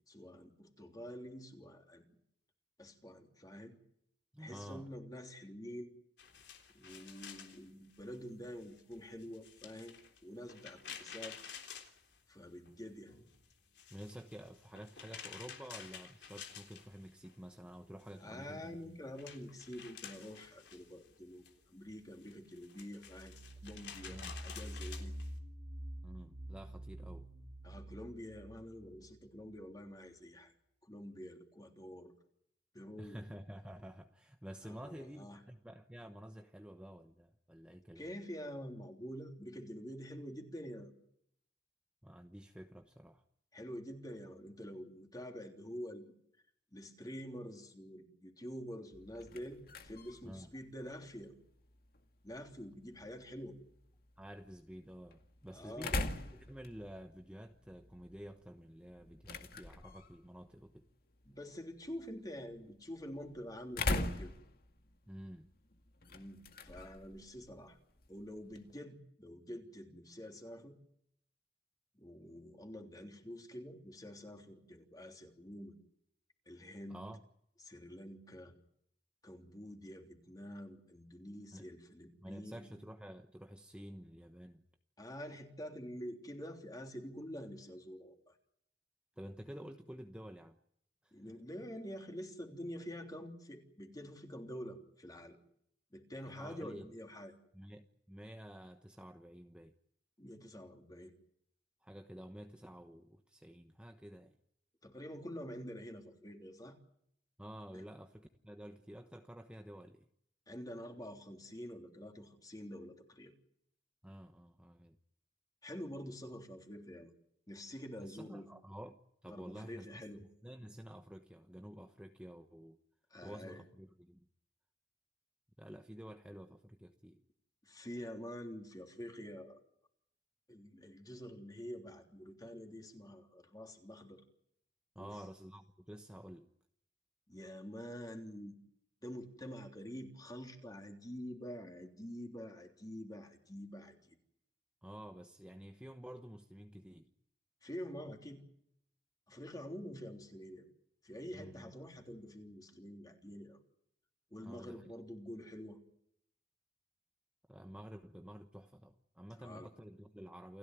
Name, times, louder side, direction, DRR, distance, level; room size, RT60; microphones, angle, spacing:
voice 1, 0.1-2.1 2.8-3.8 4.4-5.9 6.7-10.0 10.2-11.4 12.3-13.2 18.2-25.1 27.6-30.5 30.8-32.1 32.7-33.2 34.6-35.4 37.9-40.9 43.5-46.1 46.7-51.3 52.2-53.6 55.5-56.0 61.2-64.3 66.1-67.8 68.1-70.8 71.9-75.7 76.4-77.0 77.6-78.5 79.2-82.8 85.0-88.3 91.1-95.4 95.9-97.3 100.2-101.1 104.8-106.8 107.7-107.8 110.5-113.3 115.6-117.1 117.5-118.5 119.2-120.2 123.1-123.6 127.6-129.6 130.5-134.2 135.0-135.2 137.3-138.6 139.0-144.2 147.6-148.4 149.3-150.7 151.0-153.6 154.3-155.8 159.3-159.7, equal, 20° left, 3 dB, 3.4 m, -47 dB
voice 2, 4.3-4.9 13.9-19.0 24.1-24.3 26.0-27.3 33.0-38.2 42.0-43.2 50.2-50.5 54.2-60.9 65.1-65.5 76.9-77.2 81.5-81.7 82.2-84.7 89.2-90.6 91.0-91.3 96.3-96.9 97.5-99.7 101.8-104.4 107.4-110.1 114.0-115.0 118.0-120.0 120.4-122.8 123.2-124.3 125.6-127.2 134.9-136.5 144.8-147.1 151.3-151.7 154.4-154.9 157.5-160.6, equal, 5° right, 4 dB, 1.1 m, -51 dB
sound 1, 6.2-12.7 13.0-17.4 17.7-25.3, left 7 dB, 85° left, 3.6 m, -52 dB
sound 2, 23.0-29.7, right 1 dB, 85° right, 7.3 m, -47 dB
sound 3, 48.9-68.8, left 2 dB, 60° left, 2.2 m, -44 dB
29.5 x 15.5 x 9.3 m, 0.73 s
head